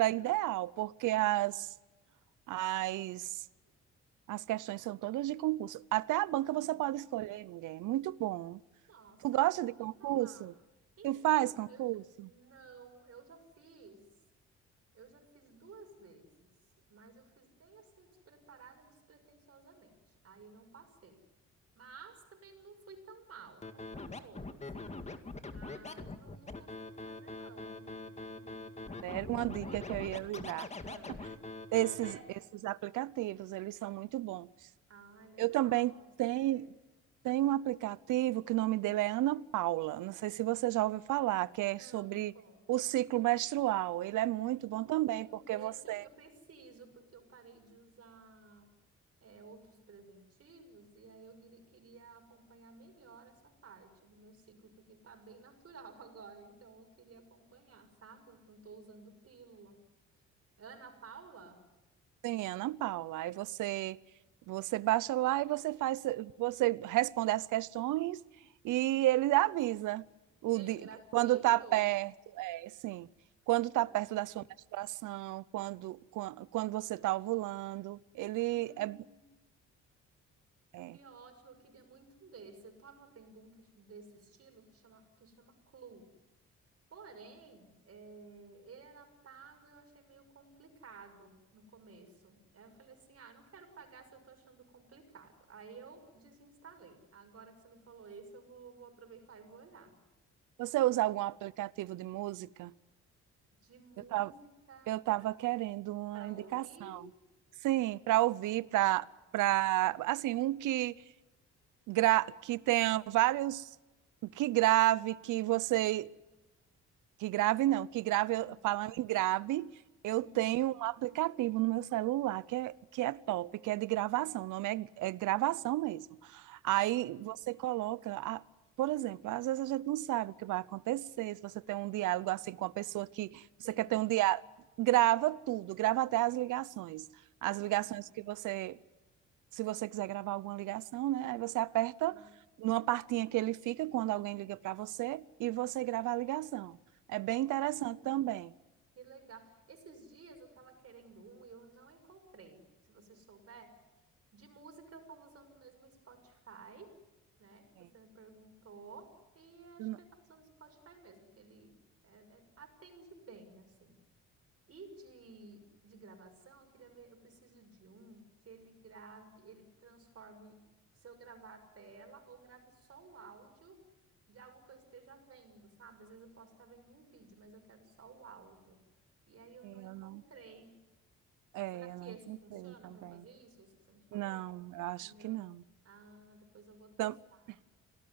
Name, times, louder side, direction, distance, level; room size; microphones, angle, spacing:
voice 1, 0.0-1.7 2.5-3.4 4.3-8.6 9.2-10.5 11.0-12.3 29.0-30.7 31.7-32.2 32.6-34.5 35.4-35.9 36.2-36.6 37.2-42.3 42.7-46.0 62.2-64.0 64.5-68.2 68.6-70.1 70.4-70.8 71.1-73.1 73.5-74.4 74.7-79.0 80.7-81.0 100.6-102.7 104.1-104.3 104.9-107.0 107.6-109.1 109.3-111.0 111.9-113.7 114.2-116.1 117.2-119.7 120.0-128.4 128.8-133.4 133.8-134.4 134.8-137.1 137.4-138.8 139.5-142.2 142.6-146.8 147.1-148.5 157.8-157.9 159.8-160.0 179.6-180.2 181.5-183.2 184.1-185.6 187.0-187.1, right 16 dB, 85° right, 0.7 m, -32 dB
voice 2, 8.9-10.5 11.0-14.1 14.9-16.5 16.9-21.2 21.7-24.9 25.5-31.2 31.8-32.3 34.9-36.7 41.7-42.9 44.5-48.7 49.2-59.8 60.6-61.6 70.5-71.9 73.8-74.3 78.3-79.3 80.9-86.1 86.9-100.0 103.6-105.3 106.1-107.0 118.3-118.6 120.1-120.6 133.6-134.0 137.4-138.0 141.7-142.3 147.3-148.4 148.9-153.8 154.3-157.0 157.4-161.8 162.0-164.0 164.7-170.6 170.9-173.9 174.3-178.8 179.3-180.8 181.7-184.4 185.0-185.5 185.8-187.6, right 4 dB, 50° right, 6.5 m, -55 dB
Scratching (performance technique), 23.6-32.1, left 2 dB, 20° left, 2.2 m, -43 dB
26.5 x 18.5 x 9.5 m
cardioid pair, 90°, 30 cm